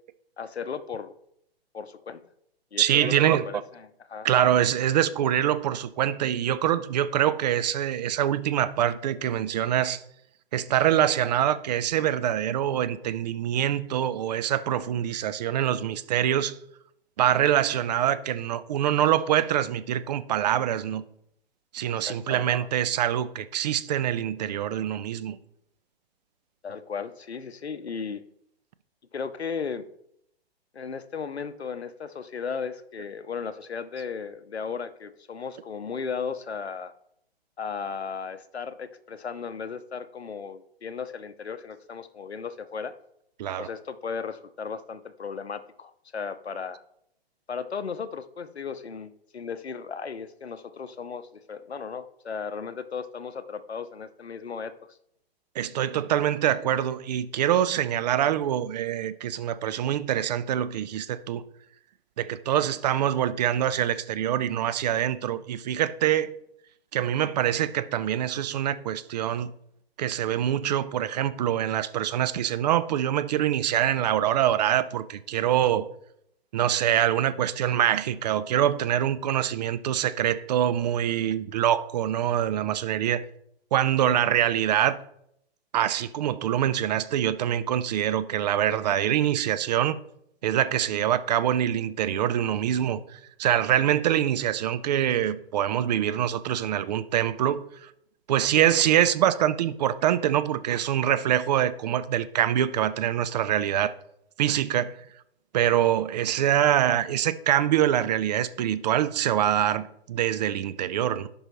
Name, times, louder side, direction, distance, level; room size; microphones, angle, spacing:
voice 1, 0.4-1.1 1.7-2.2 2.7-4.3 21.9-22.5 26.6-28.2 29.1-29.8 30.7-36.9 37.6-43.0 43.6-46.8 47.5-55.0, left 6 dB, 85° left, 0.7 m, -35 dB
voice 2, 2.8-3.6 4.2-10.0 10.5-16.6 17.2-21.0 21.7-25.4 43.4-43.7 55.6-61.4 62.2-66.3 66.9-69.5 70.0-75.9 76.5-83.2 83.7-85.0 85.7-90.0 90.4-97.9 98.3-103.9 104.4-105.0 105.5-111.3, right 11 dB, 40° right, 0.5 m, -24 dB
12.0 x 5.4 x 3.0 m
figure-of-eight pair, 120°, 31 cm